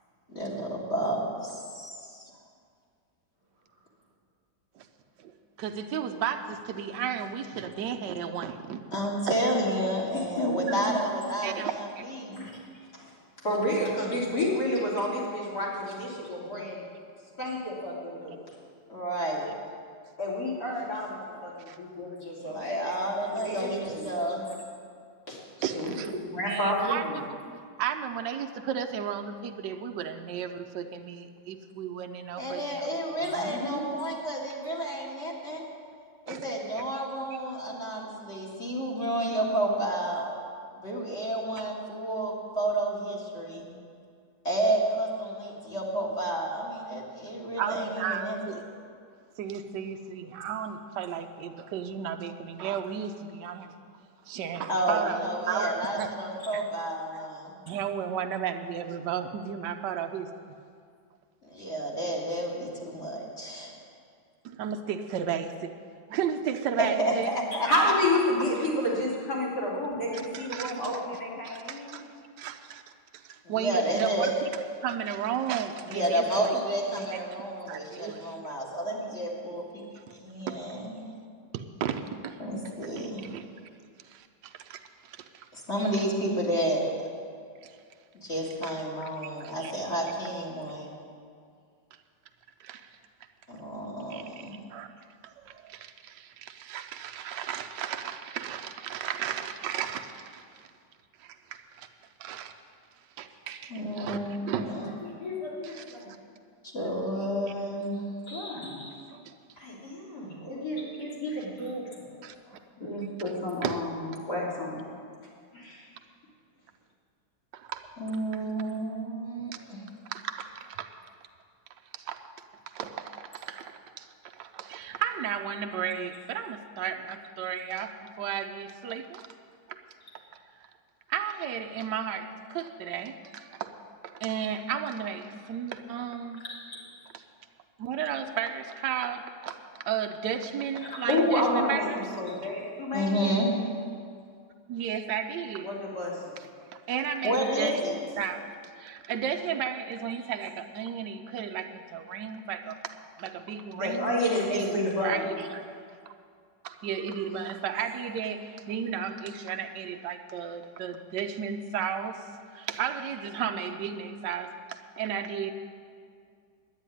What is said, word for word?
the little box. Because if it was boxes to be ironed, we should have been had one. I'm telling you, and without us, without us, for real, because bitch, we really was on this bitch rocking with this shit for brand spanking fucking. Right. And we earned all the fucking due diligence of like all the extra stuff. Grandpa. I remember when they used to put us in rooms with people that we would have never fucking met if we wasn't in no place. And it, it really ain't no point because it really ain't nothing. It's that dorm room anonymously. See who ruined your profile. View everyone full photo history. Add custom link to your profile. I mean, that, it really oh, ain't nah. nothing. See, see, see. I don't play like it because you're not back in the girl. We used to be on here sharing. Oh, no, yeah, that's my profile. I wouldn't want nobody to be able to vote view my photo history. Yeah, that, that would be too much. I'm going to stick to the basics. I'm going to stick to the basics. How do we used to get people to just come into the room? They just see the room open and they can't in? When yeah, you, the more people come in the room. Yeah, the more people that come in the room, they shut the room out. So let me just pull people in. Let's see. Some of these people that just came wrong. I said Hakeem one. Um, so, I am. It's giving good. Let's put some um, wax on it. Um, I'm not one to brag, but I'm gonna start my story off before I get sleepy. I had it in my heart to cook today, and I wanted to make some um, what are those burgers called? Uh, Dutchman, like Ooh, Dutchman burgers. Mm-hmm. Yes, I did. What the bus? And I made what a Dutchman style. A Dutchman burger is when you take like an onion and you cut it like into rings, like a like a big ring. Oh, yeah, it's the burger. Yeah, it be the bun. So I did that. Then you know, I'm extra and I added like the the Dutchman sauce. All it is is homemade Big Mac sauce, and I did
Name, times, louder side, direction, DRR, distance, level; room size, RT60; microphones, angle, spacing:
voice 1, 0.3-2.3 8.9-12.4 18.9-19.5 22.4-24.5 32.4-35.6 36.3-40.3 40.8-43.7 44.4-48.6 54.7-57.6 61.4-63.7 66.8-67.7 73.5-74.3 75.8-79.8 80.2-81.0 82.4-83.2 85.5-86.8 88.2-90.9 93.5-94.5 103.7-104.9 106.6-108.0 118.0-119.8 142.9-143.5 147.2-148.0, right 1 dB, 40° left, -4 dB, 2.3 m, -30 dB
voice 2, 5.6-9.0 9.3-9.4 11.4-12.1 21.7-21.8 25.6-26.2 26.5-27.0 27.8-32.8 36.3-36.4 41.6-41.7 47.6-48.6 49.4-53.8 54.3-55.7 56.0-56.1 56.5-56.6 57.7-60.3 64.4-65.7 66.1-67.3 70.3-70.9 71.4-72.0 72.4-72.8 73.1-74.3 74.8-76.5 77.0-77.2 77.7-78.5 80.1-80.2 80.5-80.6 81.5-82.4 83.0-83.4 84.1-84.8 85.1-85.5 87.6-87.8 88.6-89.7 92.6-92.8 94.1-94.4 94.7-94.9 95.2-100.7 101.2-101.4 101.8-101.9 102.2-102.5 103.2-104.2 104.5-104.7 105.6-105.8 109.1-109.3 112.2-112.3 113.6-113.8 117.5-117.8 120.1-120.9 121.9-122.2 122.7-124.1 124.3-129.3 131.1-133.7 134.0-136.4 137.8-139.6 139.9-142.0 144.7-145.7 146.7-147.8 148.2-154.1 154.5-155.6 156.6-162.2 162.5-165.5, right 8 dB, 75° right, 6 dB, 1.3 m, -34 dB
voice 3, 10.1-11.0 12.3-12.5 12.9-13.0 13.4-16.8 17.4-18.4 20.2-23.0 23.4-24.3 25.3-25.9 26.3-27.2 33.2-33.8 55.6-55.7 67.6-72.0 104.4-104.5 105.0-106.1 108.3-108.9 109.6-112.1 112.5-114.0 114.3-114.8 115.5-115.9 136.4-136.6 140.8-143.4 145.6-146.4 153.7-155.3, left 1 dB, 60° left, -4 dB, 3.8 m, -30 dB
10.0 x 9.6 x 9.8 m, 2.2 s
omnidirectional pair, 1.9 m